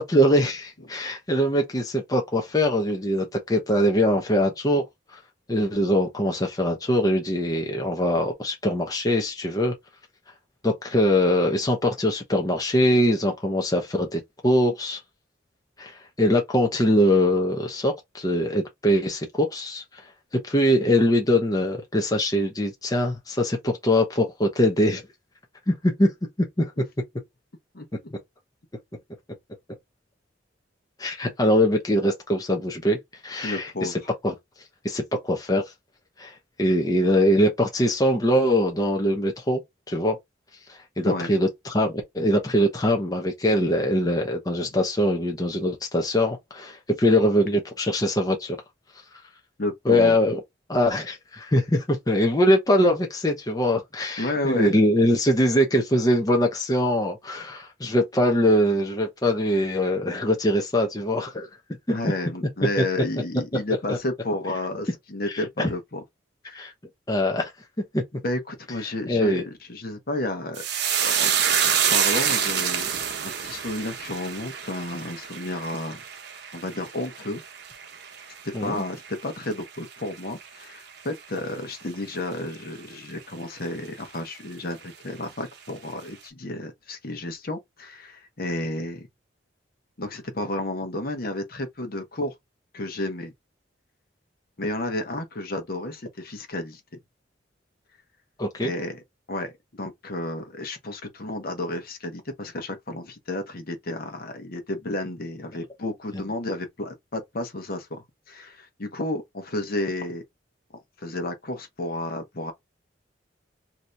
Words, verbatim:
pleurer. Et le mec, il sait pas quoi faire. Je lui dis, t'inquiète, allez, viens, on fait un tour. Et ils ont commencé à faire un tour. Il lui dit, on va au supermarché si tu veux. Donc, euh, ils sont partis au supermarché. Ils ont commencé à faire des courses. Et là, quand ils euh, sortent, euh, elle paye ses courses. Et puis, elle lui donne euh, les sachets. Elle lui dit, tiens, ça c'est pour toi, pour t'aider. Alors, le mec, il reste comme ça, bouche bée. Le Il sait pas pauvre. quoi, il sait pas quoi faire. Et il, a- il est parti semblant dans le métro, tu vois. Il a pris Ouais. le tram, il a pris le tram avec elle, elle euh, dans une station, lui dans une autre station. Et puis, il est revenu pour chercher sa voiture. Le Ouais, pauvre. euh, ah, il voulait pas la vexer, tu vois. Ouais, Il, ouais. il se disait qu'elle faisait une bonne action. Je vais pas le, je vais pas lui euh, retirer ça, tu vois. Ouais, mais euh, il, il est passé pour euh, ce qui n'était pas le pauvre. Euh, Ben écoute, moi, j'ai, eh j'ai, oui. je je sais pas, il y a, en, en te parlant, j'ai un petit souvenir qui remonte, un, un souvenir, euh, on va dire honteux. C'était Mhm. pas, c'était pas très drôle pour moi. En fait, euh, je t'ai dit que j'ai je- j'ai commencé, enfin, je suis- j'ai intégré la fac pour euh, étudier tout ce qui est gestion. Et donc, c'était pas vraiment mon domaine. Il y avait très peu de cours que j'aimais. Mais il y en avait un que j'adorais, c'était fiscalité. Ok. Et ouais, donc euh, et je pense que tout le monde adorait fiscalité parce qu'à chaque fois l'amphithéâtre, il était, à- il était blindé. Il y avait beaucoup de monde, il y avait pla- pas de place où s'asseoir. Du coup, on faisait, on faisait la course pour, euh, pour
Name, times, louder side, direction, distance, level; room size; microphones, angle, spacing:
voice 1, 0.0-4.8 5.1-5.2 5.5-9.7 10.6-15.0 15.8-25.0 25.7-26.1 26.6-26.7 28.1-28.2 31.0-34.3 34.8-35.7 36.2-39.6 39.9-40.2 40.7-48.6 49.9-50.4 50.7-61.5 61.9-62.0 63.9-64.0 65.3-65.7 66.5-66.7 67.1-67.5 67.9-68.0 69.1-69.4 78.5-78.8 98.4-98.7 106.1-106.2, left 1 dB, 20° left, 0.7 m, -22 dB
voice 2, 27.7-28.1 33.4-34.0 41.0-41.3 49.6-50.2 54.2-54.8 61.9-66.0 66.4-66.7 68.2-70.6 71.0-76.0 76.5-77.4 78.4-89.1 90.0-92.3 92.7-93.3 94.6-96.8 98.6-99.0 99.3-110.2 111.0-112.5, left 1 dB, 50° left, 0.9 m, -31 dB
sound 1, 70.5-79.2 79.5-80.1 80.4-80.6, right 8 dB, 60° right, 0.7 m, -27 dB
3.3 x 2.8 x 2.6 m
head